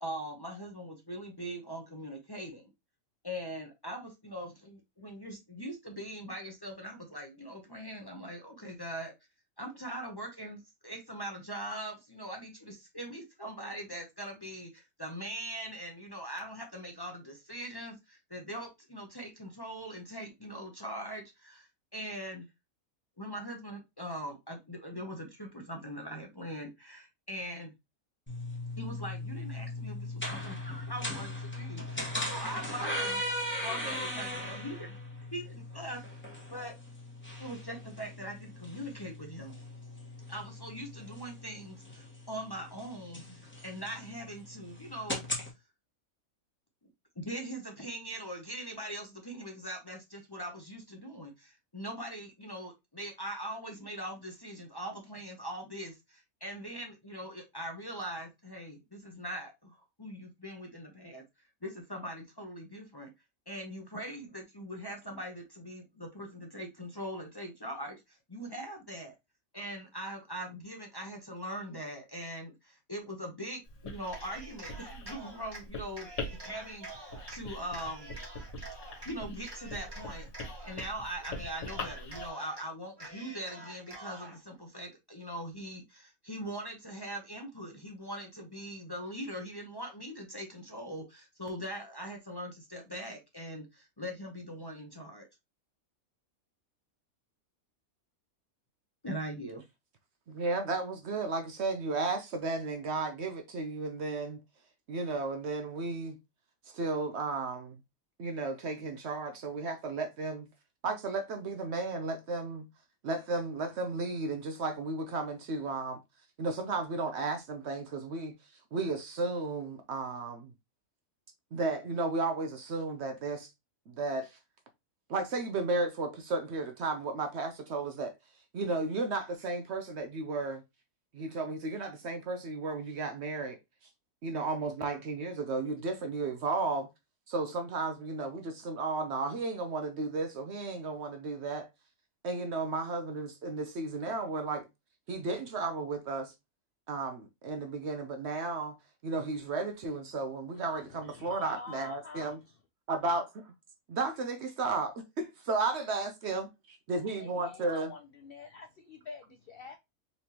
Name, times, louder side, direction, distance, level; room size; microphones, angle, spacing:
voice 1, 0.0-2.7 3.2-9.1 9.6-22.5 23.2-27.7 28.8-33.2 33.6-35.0 35.3-36.0 36.5-36.7 37.4-39.5 40.3-45.3 47.2-61.2 61.6-63.1 63.5-69.1 69.5-78.1 79.0-95.3 99.0-99.6, equal, 25° left, 0.5 m, -41 dB
sound 1, 28.3-45.5, left 1 dB, 10° left, 1.2 m, -38 dB
Writing, 73.7-82.3, left 2 dB, 55° left, 1.6 m, -43 dB
Cheering, 74.1-75.6 76.0-77.4 77.7-79.1 79.5-80.9 81.2-82.6 83.0-84.4, right 1 dB, 20° right, 1.0 m, -47 dB
voice 2, 100.3-104.4 104.9-106.2 106.7-107.8 108.2-110.5 110.8-112.7 113.0-116.0 116.4-118.3 118.7-120.5 121.5-123.5 123.9-124.4 125.1-128.1 128.5-130.6 131.1-133.6 134.2-136.9 137.3-141.7 142.2-144.7 145.1-146.3 146.9-148.8 149.0-152.4 152.9-153.5 153.9-157.9, right 3 dB, 60° right, 0.8 m, -34 dB
voice 3, 150.5-152.3 157.2-159.8, left 4 dB, 75° left, 0.5 m, -46 dB
4.0 x 3.3 x 2.8 m
omnidirectional pair, 1.5 m